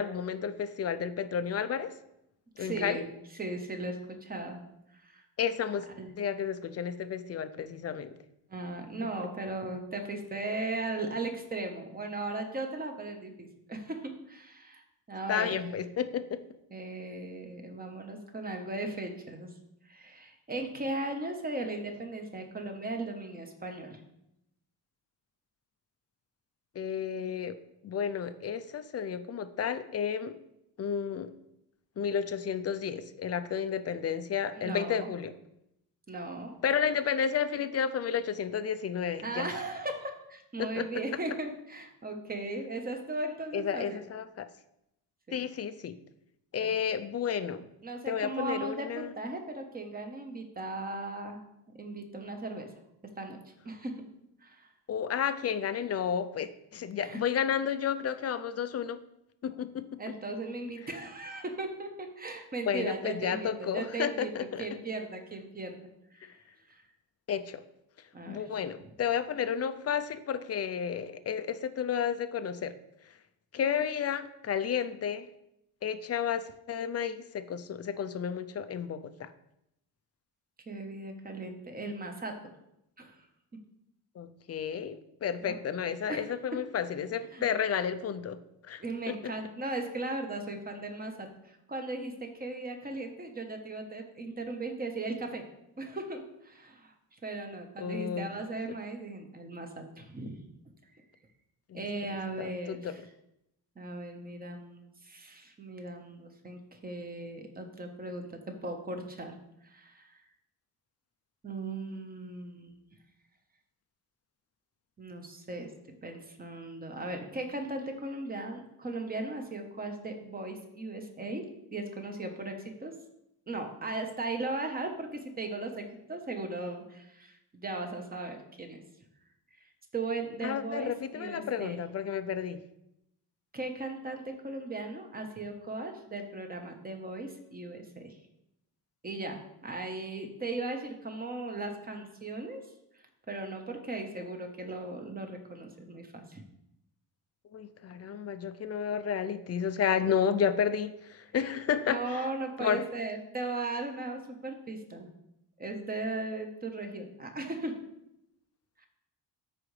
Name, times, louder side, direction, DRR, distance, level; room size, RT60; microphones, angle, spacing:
voice 1, 0.0-1.9 2.6-3.0 5.4-5.9 6.2-8.1 9.0-9.1 15.3-16.4 26.8-27.6 27.8-30.4 30.8-31.3 32.0-35.3 36.6-39.5 40.6-40.9 43.5-44.5 45.3-45.9 46.5-47.7 48.1-49.1 54.9-59.0 59.4-60.1 62.7-64.7 66.2-66.3 67.3-67.6 68.3-72.7 73.5-75.3 75.8-79.3 84.2-88.4 88.7-89.1 97.8-98.3 101.7-101.8 102.4-103.0 130.4-132.6 147.5-152.3 152.6-152.9, left 8 dB, 40° left, 12 dB, 0.5 m, -32 dB
voice 2, 2.6-3.1 3.3-4.6 4.9-5.2 6.0-6.1 8.5-15.6 16.7-19.5 19.8-24.0 34.5-35.1 36.1-36.5 39.2-44.0 45.3-45.4 46.5-46.7 47.8-51.4 51.8-52.7 53.2-53.4 53.6-54.0 54.4-54.7 57.0-57.2 60.0-64.3 64.6-65.8 66.2-66.4 66.7-66.8 68.1-68.4 80.7-82.4 83.0-83.1 85.4-85.5 86.1-86.6 87.3-87.4 88.8-95.4 95.8-100.4 101.7-103.0 103.8-109.3 109.6-110.1 111.4-112.8 115.0-115.7 116.0-122.9 123.5-128.8 129.9-131.8 133.5-138.1 139.0-142.6 143.3-146.4 151.9-155.1 155.6-157.8, right 2 dB, 20° right, 4 dB, 1.0 m, -37 dB
13.5 x 4.9 x 3.2 m, 0.83 s
wide cardioid pair, 150°, 39 cm